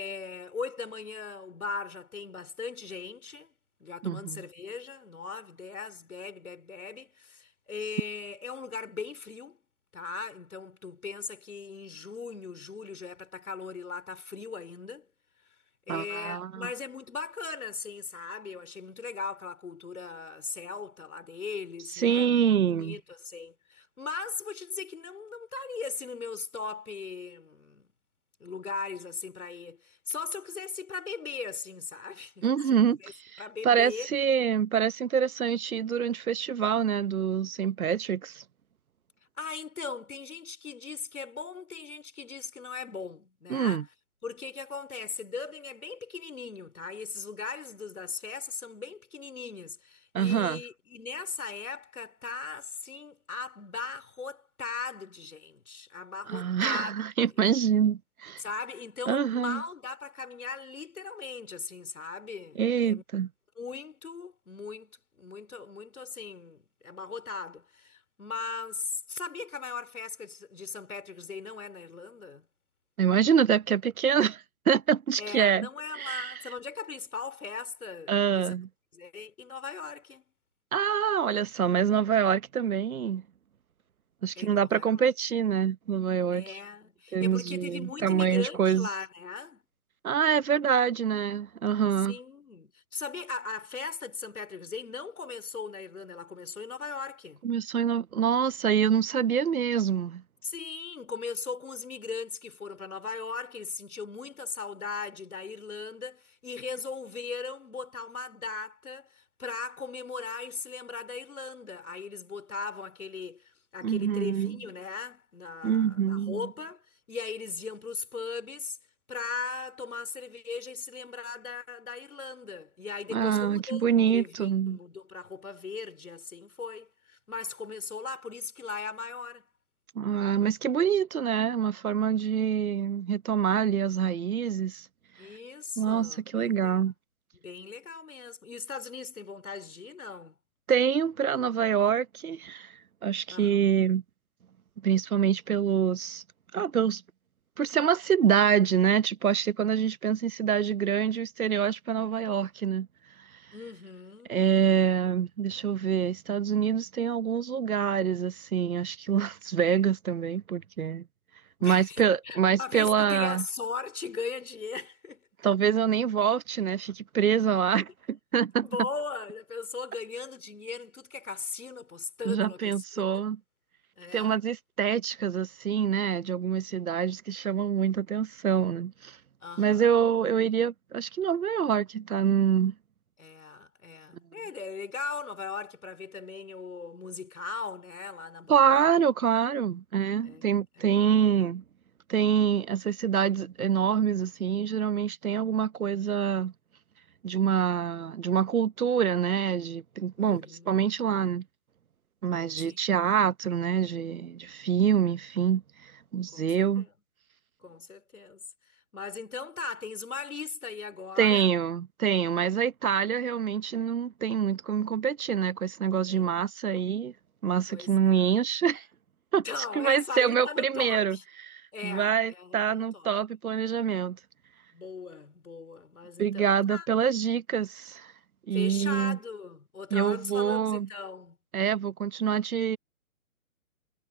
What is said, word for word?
É, oito da manhã o bar já tem bastante gente, já tomando uhum. cerveja, nove, dez, bebe, bebe, bebe. É, é um lugar bem frio, tá? Então tu pensa que em junho, julho já é pra estar calor e lá tá frio ainda. É, ah. Mas é muito bacana, assim, sabe? Eu achei muito legal aquela cultura celta lá deles. Sim. Né? Bonito, assim. Mas vou te dizer que não, não estaria, assim, nos meus top lugares, assim, pra ir. Só se eu quisesse ir pra beber, assim, sabe? Uhum. Pra beber. Parece, parece interessante ir durante o festival, né, do Saint Patrick's. Ah, então, tem gente que diz que é bom, tem gente que diz que não é bom, né? Hum. Porque que acontece? Dublin é bem pequenininho, tá? E esses lugares dos, das festas são bem pequenininhas. Uhum. E, e nessa época tá, assim, abarrotado de gente. Abarrotado. Ah, imagino. Sabe? Então, uhum. mal dá pra caminhar literalmente, assim, sabe? Eita. É muito, muito, muito, muito, assim, abarrotado. Mas, sabia que a maior festa de Saint Patrick's Day não é na Irlanda? Imagina, até porque é pequena. Onde é, que é? Não é lá. Sabe onde é que é a principal festa? Ah. Em Nova York. Ah, olha só, mas Nova York também. Acho que é, não dá pra competir, né? Nova York. É, é porque teve muito imigrante lá, né? Ah, é verdade, né? Uhum. Sim. Tu sabia, a, a festa de Saint Patrick's Day não começou na Irlanda, ela começou em Nova York. Começou em Nova... Nossa, e eu não sabia mesmo. Sim, começou com os imigrantes que foram para Nova York, eles sentiam muita saudade da Irlanda e resolveram botar uma data para comemorar e se lembrar da Irlanda. Aí eles botavam aquele, aquele uhum. trevinho, né, na, uhum. na roupa, e aí eles iam para os pubs para tomar cerveja e se lembrar da, da Irlanda. E aí depois ah, que bonito. Trevinho, mudou para roupa verde, assim foi. Mas começou lá, por isso que lá é a maior. Ah, mas que bonito, né? Uma forma de retomar ali as raízes. Isso. Nossa, que legal. Bem legal mesmo. E os Estados Unidos tem vontade de ir, não? Tenho para Nova York. Acho que ah. principalmente pelos, ah, pelos... Por ser uma cidade, né? Tipo, acho que quando a gente pensa em cidade grande, o estereótipo é Nova York, né? Uhum. É, deixa eu ver, Estados Unidos tem alguns lugares assim, acho que Las Vegas também, porque mais, pe mais pela tem a sorte ganha dinheiro. Talvez eu nem volte, né? Fique presa lá. Boa, já pensou ganhando dinheiro em tudo que é cassino, apostando. Já pensou? É. Tem umas estéticas assim, né? De algumas cidades que chamam muita atenção, né? Uhum. Mas eu, eu iria, acho que Nova York tá num... É legal Nova York para ver também o musical, né? Lá na Claro, claro. É. É, tem, é. Tem, tem essas cidades enormes, assim, geralmente tem alguma coisa de uma, de uma cultura, né? De, bom, principalmente lá, né? Mas de teatro, né? De, de filme, enfim, museu. Com certeza. Com certeza. Mas então tá, tens uma lista aí agora. Tenho, tenho, mas a Itália realmente não tem muito como competir, né? Com esse negócio de massa aí, massa pois que não é. enche. Então, acho que vai ser o meu tá primeiro. É, vai estar é, tá no top. top planejamento. Boa, boa. Mas Obrigada então, tá. pelas dicas. Fechado. Outra hora nós falamos então. É, vou continuar te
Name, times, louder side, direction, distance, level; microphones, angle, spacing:
voice 1, 0.0-3.5 3.8-9.6 9.9-15.1 15.9-27.9 28.4-32.7 33.0-33.1 33.4-34.1 39.4-43.8 44.2-57.3 58.4-63.0 63.6-72.5 75.2-78.6 78.9-80.2 84.3-85.1 86.3-89.6 92.1-97.4 100.4-118.8 119.1-123.8 124.1-129.5 135.2-136.8 137.4-140.4 143.3-143.6 153.5-154.8 161.6-165.2 168.6-173.2 174.0-174.4 179.4-180.0 183.2-188.9 190.2-190.8 200.2-201.0 202.6-202.8 206.3-206.5 206.8-206.9 207.6-208.4 208.7-211.5 216.1-216.3 217.7-218.1 219.4-221.2 221.7-223.1 224.7-226.9 228.5-231.4, left 5 dB, 85° left, 4.8 m, -39 dB
voice 2, 4.0-4.4 15.9-16.7 22.0-23.0 32.4-38.4 43.5-43.8 50.1-50.6 56.3-58.4 59.1-59.6 62.6-63.3 73.0-75.7 76.0-76.3 78.1-78.7 80.7-83.2 84.2-86.4 87.1-88.9 90.0-92.2 97.4-100.2 113.8-114.6 115.6-116.5 123.1-124.8 129.9-134.9 135.8-136.9 140.7-142.7 143.0-144.0 144.8-146.2 146.5-147.0 147.6-152.9 154.3-161.0 161.6-163.4 165.4-168.7 172.2-173.4 174.1-179.2 179.6-182.7 188.5-191.6 192.1-196.5 197.2-200.4 200.7-201.4 202.2-206.9 211.2-217.1 217.4-218.8 219.3-221.2 221.4-224.2 226.2-228.1 228.5-229.2 229.9-230.9 231.5-232.8, right 8 dB, 80° right, 1.0 m, -26 dB
hypercardioid pair, 155°, 42 cm